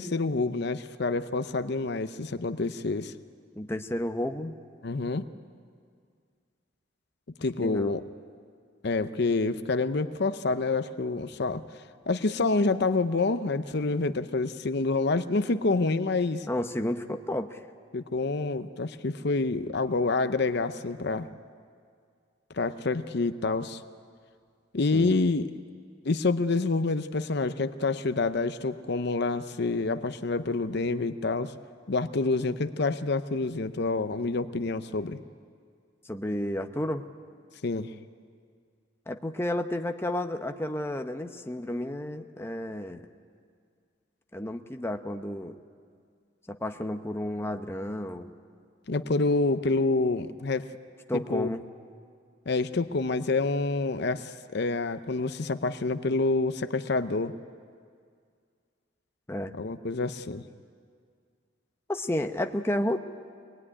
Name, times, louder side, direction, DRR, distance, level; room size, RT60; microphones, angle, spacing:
voice 1, 0.0-3.1 4.8-5.3 7.4-8.0 8.8-11.6 12.1-16.5 17.9-21.3 22.5-23.8 24.7-25.5 26.0-31.5 31.9-35.2 37.6-37.9 48.9-50.7 51.1-51.5 52.5-57.3 59.5-60.4, left 3 dB, 55° left, 11 dB, 0.7 m, -27 dB
voice 2, 3.5-4.5 7.6-7.9 16.5-17.6 24.9-25.2 36.1-37.0 39.1-43.1 44.3-45.6 46.5-48.3 51.1-51.7 59.3-59.5 61.9-63.0, left 1 dB, 10° left, 5 dB, 0.8 m, -31 dB
24.5 x 19.5 x 9.8 m, 2.1 s
head